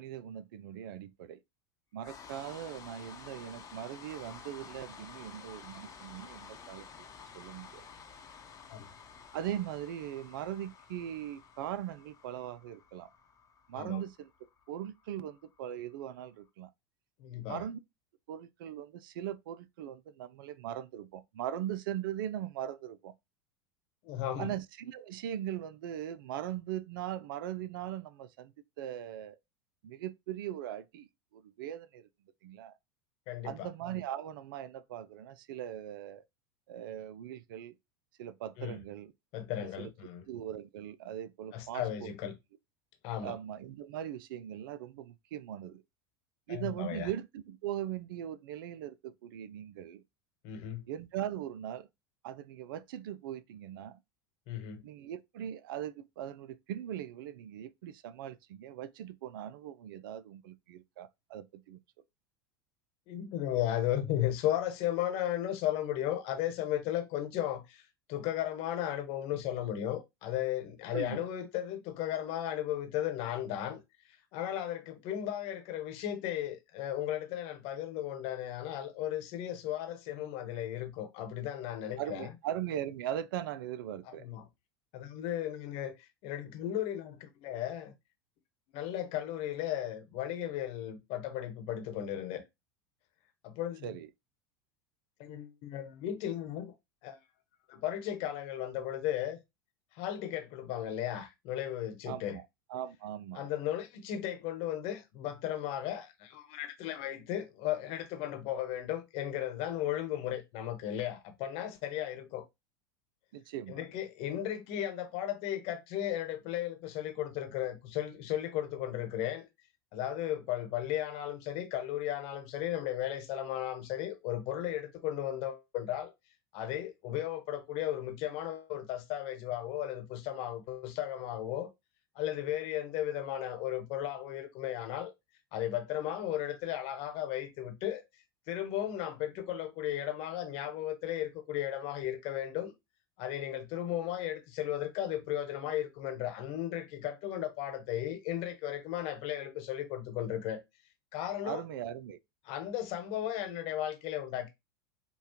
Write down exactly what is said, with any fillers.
மனித குணத்தினுடைய அடிப்படை. மறக்காத நான் எந்த எனக்கு மறதியே வந்ததில்ல அப்படின்னு எந்த ஒரு மனுஷனுமே எந்த காலத்திலும் சொல்ல முடியாது. ஆமா. அதே மாதிரி மறதிக்கு காரணங்கள் பலவாக இருக்கலாம். மறந்து ஆமாம். சென்ற பொருட்கள் வந்து பல எதுவானாலும் இருக்கலாம். கண்டிப்பாக. மறந்து பொருட்கள் வந்து சில பொருட்கள் வந்து நம்மளே மறந்திருப்போம். மறந்து சென்றதே நம்ம மறந்திருப்போம். ஆமா. ஆனா சில விஷயங்கள் வந்து மறந்துனால் மறதினால நம்ம சந்தித்த மிகப்பெரிய ஒரு அடி, ஒரு வேதனை இருக்கும் பார்த்தீங்களா? கண்டிப்பா. அந்த மாரி ஆவணமா என்ன பார்க்குறேன்னா, சில உயில்கள், சில ம். பத்திரங்கள், அ சில பத்திரங்கள். ம். சொத்து விவரங்கள், அதேபோல பாஸ்போர்ட் தஸ்தாவேஜுக்கள். ஆமா. ஆமா. இந்த மாரி விஷயங்கள்லாம் ரொம்ப முக்கியமானது. இத வந்து கண்டிப்பாகய்யா. எடுத்துட்டு போக வேண்டிய ஒரு நிலையில இருக்கக்கூடிய நீங்கள், ம்ஹ்ம். என்றாவது ஒரு நாள் அத நீங்க வச்சுட்டு போயிட்டீங்கன்னா, ம்ஹ்ம். நீங்க எப்படி அதுக்கு அதனுடைய பின்விளைவுகள நீங்க எப்படி சமாளிச்சீங்க? வச்சுட்டு போன அனுபவம் ஏதாவது உங்களுக்கு இருக்கா? அத பத்தி கொஞ்சம் சொல்லுங்க. இருக்குதுங்க. அது வந்து சுவாரஸ்யமானன்னு சொல்ல முடியும். அதே சமயத்துல கொஞ்சம் துக்ககரமான அனுபவம்னு சொல்ல முடியும். அதை அதை சொல்லுங்க. அனுபவித்தது துக்ககரமாக அனுபவித்தது நான் தான். ஆனால் அதற்கு பின்பாக இருக்கிற விஷயத்தை அ உங்களிடத்திலே நான் பகிர்ந்து கொண்டேனேயானால், ஒரு சிறிய சுவாரஸ்யமும் அதிலே இருக்கும். அப்படித்தான் நான் அருமை, நினைக்கிறேன். அருமை, அருமை. அதைத்தான் நான் எதிர்பார்க்கிறேன். ஆமா. அதாவது நானு என்னுடைய கல்லூரி நாட்கள்ல நல்ல கல்லூரியில வணிகவியல் பட்டப்படிப்பு படித்துக் கொண்டிருந்தேன். அப்பொழுது சரி. என்னுடைய வீட்டில் அ பரீட்சை காலங்கள் வந்தபொழுது, ஹால் டிக்கெட் குடுப்பாங்க இல்லையா? நுழைவுச் சீட்டு. ஆமா, ஆமா, ஆமா. அந்த நுழைவுச் சீட்டை கொண்டு வந்து பத்திரமாக ஒரு இடத்துல வைத்து அ எடுத்துக்கொண்டு போக வேண்டும் என்கிறது தான் ஒழுங்குமுறை நமக்கு இல்லையா? அப்பன்னா சரியா இருக்கும். நிச்சயமா. இன்றைக்கு இன்றைக்கு அந்த பாடத்தை கற்று என்னுடைய பிள்ளைகளுக்கு சொல்லிக் கொடுத்திருக்கிற சொல் சொல்லிக் கொடுத்துக் கொண்டிருக்கிறேன். அதாவது பள் பள்ளி ஆனாலும் சரி, கல்லூரி ஆனாலும் சரி, நம்முடைய வேலை ஸ்தலமானாலும் சரி, ஒரு பொருளை எடுத்துக்கொண்டு வந்தோம் என்றால், அதை உபயோகப்படக்கூடிய ஒரு முக்கியமான ஒரு தஸ்தாவேஜாவோ அல்லது புஸ்தமாகவோ புஸ்தகமாகவோ அல்லது வேறு எந்த விதமான ஒரு பொருளாகவோ இருக்குமேயானால், அதை பத்திரமாக ஒரு இடத்திலே அழகாக வைத்துவிட்டு, திரும்பவும் நாம் பெற்றுக்கொள்ளக்கூடிய இடமாக, ஞாபகத்திலே இருக்கக்கூடிய இடமாக இருக்க வேண்டும். அதை நீங்கள் திரும்பவுமாய் எடுத்துச் செல்வதற்கு அது பிரயோஜனமாய் இருக்கும் என்ற அன்றைக்கு கற்றுக்கொண்ட பாடத்தை, இன்றைக்கு வரைக்குமா நான் பிள்ளைகளுக்கு சொல்லிக் கொடுத்துக் கொண்டிருக்கிறேன். காரணம், அருமை, அருமை. அந்த சம்பவம் என்னுடைய வாழ்க்கையில உண்டாக்கி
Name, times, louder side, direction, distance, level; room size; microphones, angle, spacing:
voice 1, 0.0-1.4 1.9-7.1 7.3-7.8 9.3-13.1 13.7-14.3 14.7-16.7 17.5-17.8 18.3-23.1 24.4-29.4 29.8-32.1 32.4-32.8 33.4-36.2 36.7-37.8 38.2-39.1 39.6-39.9 40.3-42.1 43.2-45.8 46.5-50.0 50.9-51.9 52.2-54.0 54.8-61.8 70.9-71.2 82.0-84.3 93.8-94.1 102.1-103.5 113.3-113.8 151.4-152.2, right 11 dB, 65° right, 0.4 m, -40 dB
sound 1, 2.0-16.1, left 6 dB, 25° left, 0.8 m, -52 dB
voice 2, 17.2-17.6 24.0-24.5 33.3-33.7 38.6-38.8 39.3-40.2 41.5-42.3 43.0-43.3 46.5-47.1 50.4-50.8 54.5-54.8 63.1-67.8 68.1-73.8 74.3-82.3 84.2-84.4 84.9-87.9 88.7-92.4 93.4-93.9 95.2-96.7 97.0-97.2 97.7-99.4 100.0-102.4 103.3-112.4 113.7-119.5 119.9-126.1 126.5-131.7 132.1-135.1 135.5-138.0 138.5-142.7 143.2-150.6 151.1-151.6 152.5-154.5, left 12 dB, 55° left, 1.0 m, -35 dB
5.5 x 2.3 x 2.8 m
hypercardioid pair, 85°, 12 cm